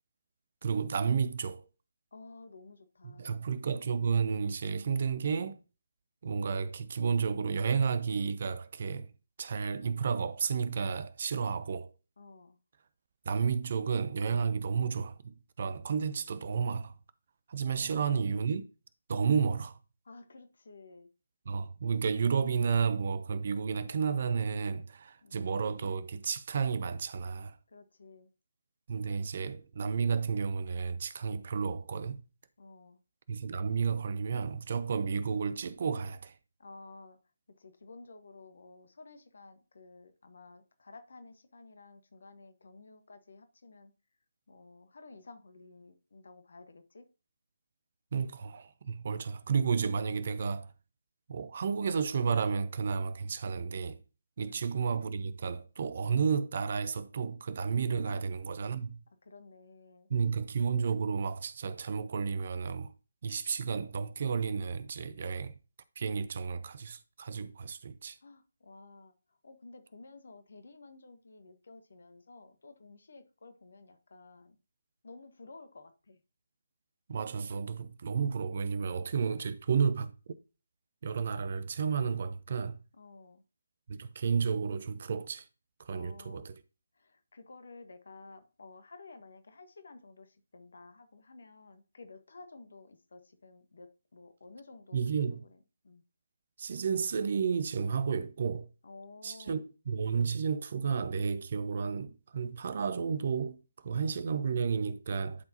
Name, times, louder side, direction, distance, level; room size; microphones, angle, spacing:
voice 1, 0.6-1.6 3.0-5.6 6.2-9.1 9.4-11.9 13.3-16.9 17.5-18.7 19.1-19.8 21.5-27.6 28.9-32.2 33.3-36.4 48.1-50.7 51.3-54.0 54.4-59.0 60.1-62.9 63.2-65.5 66.0-68.2 77.1-80.1 81.0-82.8 83.9-85.4 85.8-86.5 94.9-95.4 96.6-98.7 99.2-103.6 103.8-105.4, right 6 dB, 40° right, 0.6 m, -32 dB
voice 2, 2.1-3.4 12.2-12.6 17.7-18.1 20.0-21.1 25.2-25.4 27.7-28.3 32.6-33.0 36.6-37.2 37.5-43.9 44.5-47.1 54.4-54.6 58.0-58.2 59.2-60.1 68.2-74.6 75.0-76.2 79.3-79.4 82.9-83.4 85.9-86.5 86.9-95.0 95.3-95.6 95.8-96.0 98.8-99.6, left 3 dB, 55° left, 1.2 m, -53 dB
11.0 x 4.5 x 2.8 m
figure-of-eight pair, 145°, 0 cm